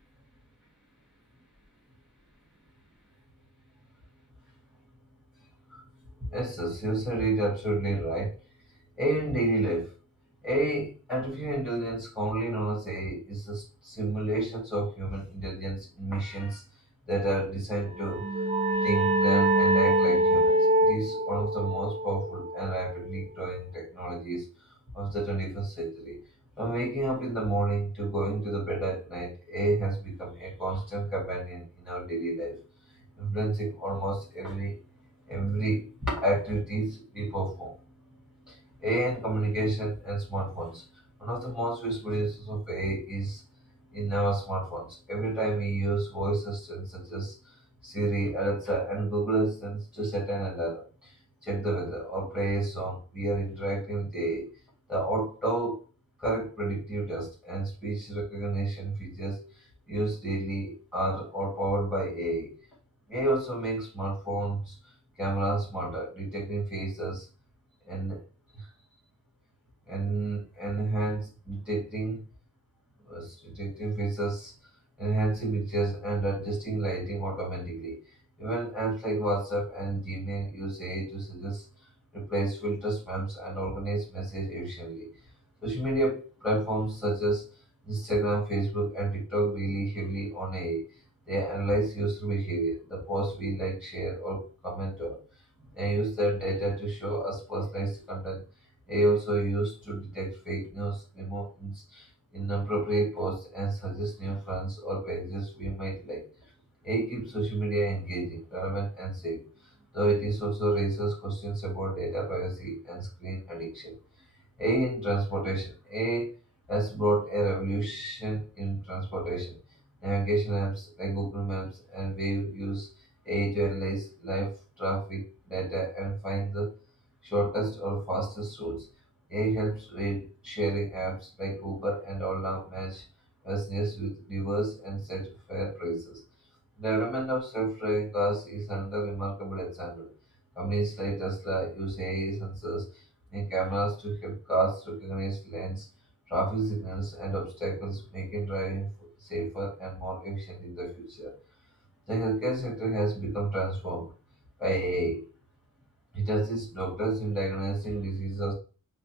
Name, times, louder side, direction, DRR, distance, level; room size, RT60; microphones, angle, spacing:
voice 1, 6.2-8.3 9.0-9.9 10.4-16.6 17.1-18.3 18.8-24.4 24.9-26.2 26.6-32.6 33.2-34.8 35.3-37.7 38.5-40.8 41.2-43.4 43.9-47.6 47.8-51.1 51.4-54.5 54.9-55.8 56.2-59.5 59.9-62.6 63.1-64.8 65.2-67.3 67.9-68.2 68.5-68.7 69.9-72.2 73.0-74.5 75.0-78.0 78.4-81.7 82.1-85.1 85.6-87.4 87.9-90.8 91.3-95.2 95.7-98.4 98.9-102.1 102.3-106.3 106.8-109.5 109.9-114.0 114.6-116.3 116.7-119.6 120.0-122.9 123.3-126.7 127.2-128.8 129.3-133.0 133.4-136.2 136.8-140.1 140.6-142.8 143.3-145.9 146.3-151.3 152.1-154.1 154.6-155.3 156.1-158.5, right 2 dB, 5° right, -5 dB, 1.9 m, -30 dB
sound 1, 17.9-23.3, right 1 dB, 20° right, 0.6 m, -25 dB
5.0 x 2.3 x 3.0 m, 0.35 s
wide cardioid pair, 85°, 33 cm